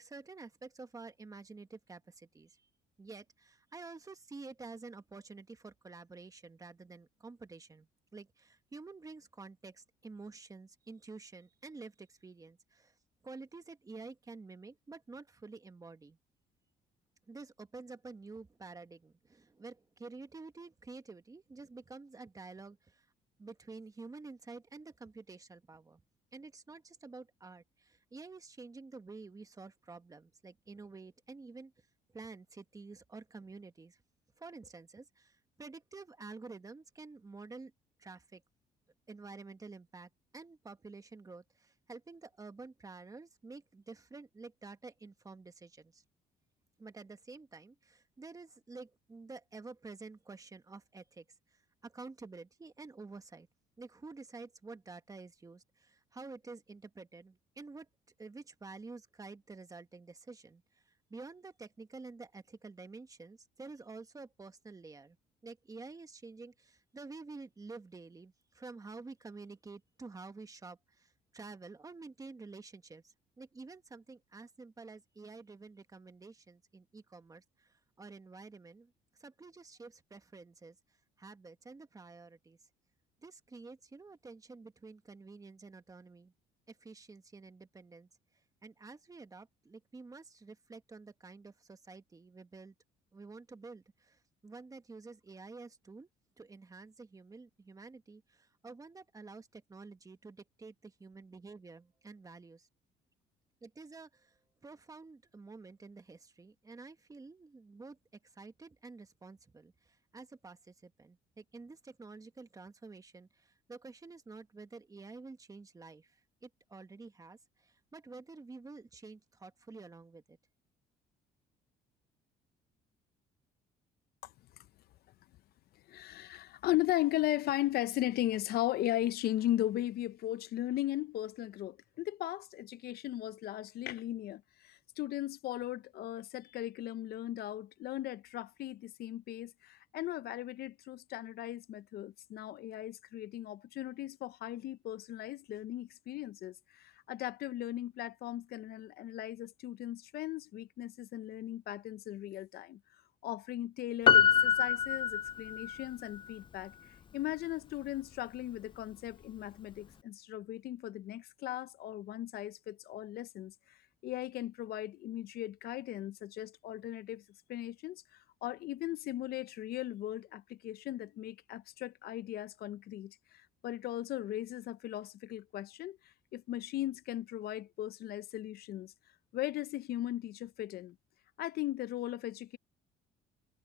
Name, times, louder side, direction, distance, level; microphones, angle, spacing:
voice 1, 0.0-2.6 3.0-12.9 13.2-16.2 17.3-23.1 23.4-26.0 26.3-31.7 32.1-34.0 34.4-37.7 38.0-38.4 39.1-46.0 46.8-51.3 51.5-53.5 53.8-57.9 58.2-65.2 65.4-78.9 79.2-80.8 81.2-82.6 83.2-86.3 86.7-88.1 88.6-92.7 93.1-96.1 96.4-102.7 103.6-108.0 108.4-120.4, right 3 dB, 20° right, 1.6 m, -50 dB
voice 2, 125.9-152.8 153.2-156.7 157.1-163.8 164.0-167.2 167.5-168.0 168.4-176.0 176.3-178.9 179.3-180.9 181.4-182.6, left 14 dB, 65° left, 0.7 m, -37 dB
Piano, 154.1-155.8 156.2-156.3, left 8 dB, 30° left, 0.4 m, -25 dB
cardioid pair, 110°, 17 cm